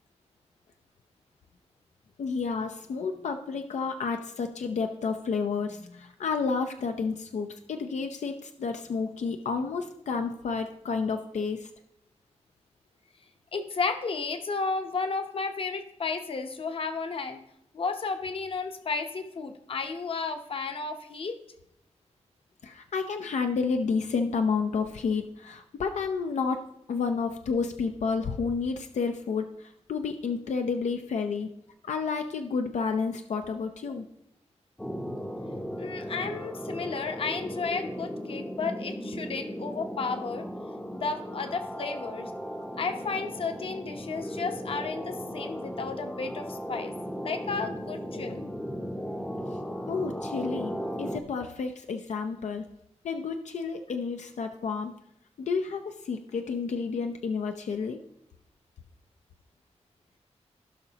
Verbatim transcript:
Yeah, smooth paprika adds such a depth of flavors. I love that in soups. It gives it that smoky, almost campfire kind of taste. Exactly, it's uh, one of my favorite spices to have on hand. What's your opinion on spicy food? Are you a fan of heat? I can handle a decent amount of heat, but I'm not one of those people who needs their food to be incredibly fiery. I like a good balance. What about you? Mm, I'm similar. I enjoy a good cake, but it shouldn't overpower the other flavors. I find certain dishes just aren't the same without a bit of spice, like a good chill. Oh, chili is a perfect example. A good chili needs that warmth. Do you have a secret ingredient in your chili?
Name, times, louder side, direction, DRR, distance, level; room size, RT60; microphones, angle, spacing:
voice 1, 2.2-11.7 22.6-26.6 26.9-31.5 31.8-34.1 49.9-50.7 51.0-52.6 53.0-54.9 55.4-58.0, left 5 dB, 80° left, 5 dB, 0.6 m, -30 dB
voice 2, 13.5-17.4 17.7-21.3 35.8-40.5 40.9-42.3 42.8-46.9 47.2-48.5, left 4 dB, 50° left, 7 dB, 0.8 m, -33 dB
sound 1, 34.8-51.2, equal, 5° left, 0.6 m, -36 dB
16.0 x 5.9 x 2.9 m, 0.78 s
wide cardioid pair, 170°, 12 cm